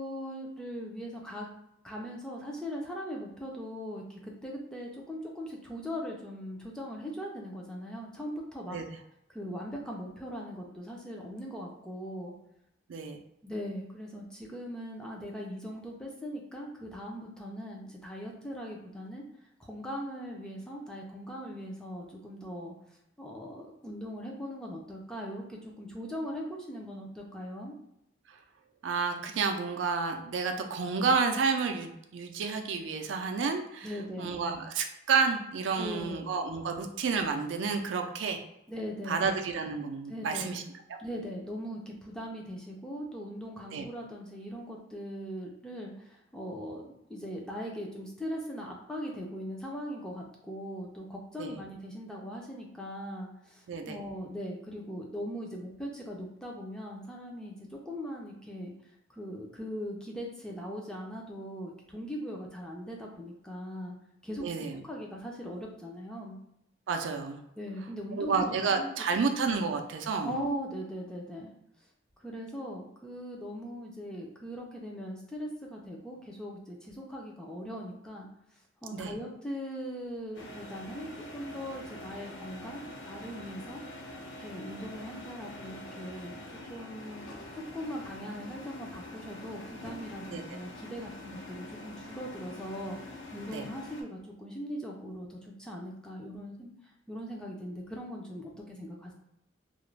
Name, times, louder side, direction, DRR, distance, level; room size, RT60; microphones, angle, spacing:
voice 1, 0.0-1.5 1.8-8.8 9.3-12.3 13.4-19.2 19.6-22.7 23.2-27.7 33.8-34.3 35.7-36.2 38.7-39.3 40.1-40.6 41.0-58.7 59.1-63.9 64.2-64.5 64.8-66.4 67.6-68.9 70.2-71.5 72.2-78.3 78.8-83.8 84.4-86.4 86.7-87.2 87.7-96.7 97.1-99.1, equal, 5° left, -2 dB, 0.4 m, -40 dB
voice 2, 28.8-33.9 34.2-38.4 39.1-40.6 43.7-43.9 51.4-51.6 53.7-54.0 64.4-64.7 66.9-67.4 68.2-70.4 78.9-79.1 90.3-90.4 93.5-93.6, right 5 dB, 70° right, 5 dB, 0.3 m, -30 dB
sound 1, 80.3-94.0, left 1 dB, 65° left, 0.5 m, -45 dB
2.4 x 2.0 x 3.1 m, 0.81 s
head